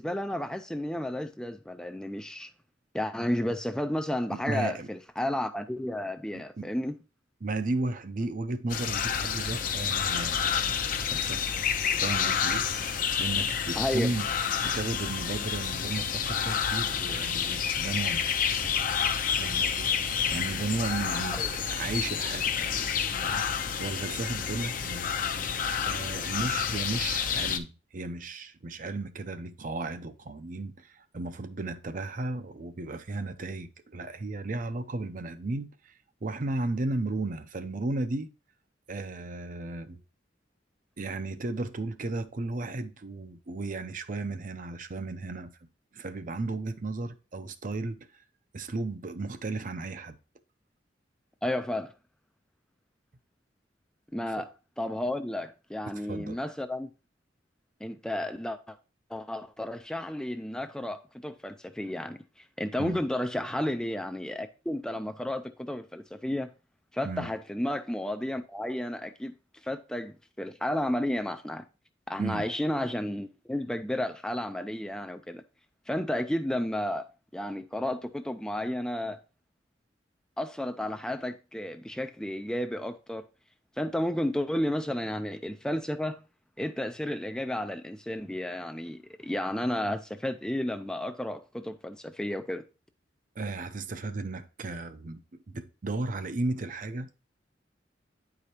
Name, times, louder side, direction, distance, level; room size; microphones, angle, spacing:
voice 1, 0.0-2.5 2.9-6.9 13.8-14.1 21.3-21.5 51.4-51.9 54.1-54.5 54.8-56.9 57.8-58.8 59.1-66.5 66.9-69.3 69.6-71.6 72.1-75.4 75.9-77.1 77.3-79.2 80.4-83.2 83.8-86.2 86.6-92.6, left 1 dB, 5° left, 0.3 m, -32 dB
voice 2, 4.3-4.9 6.3-6.7 7.4-11.4 12.0-14.3 14.6-19.0 19.4-25.1 25.8-35.9 36.2-38.3 38.9-40.0 41.0-45.5 45.9-48.1 48.5-50.2 56.1-56.4 62.8-63.0 67.0-67.3 72.2-72.4 93.4-97.2, right 2 dB, 45° right, 0.6 m, -35 dB
sound 1, 8.7-27.6, left 7 dB, 50° left, 0.6 m, -29 dB
9.2 x 4.9 x 2.8 m
head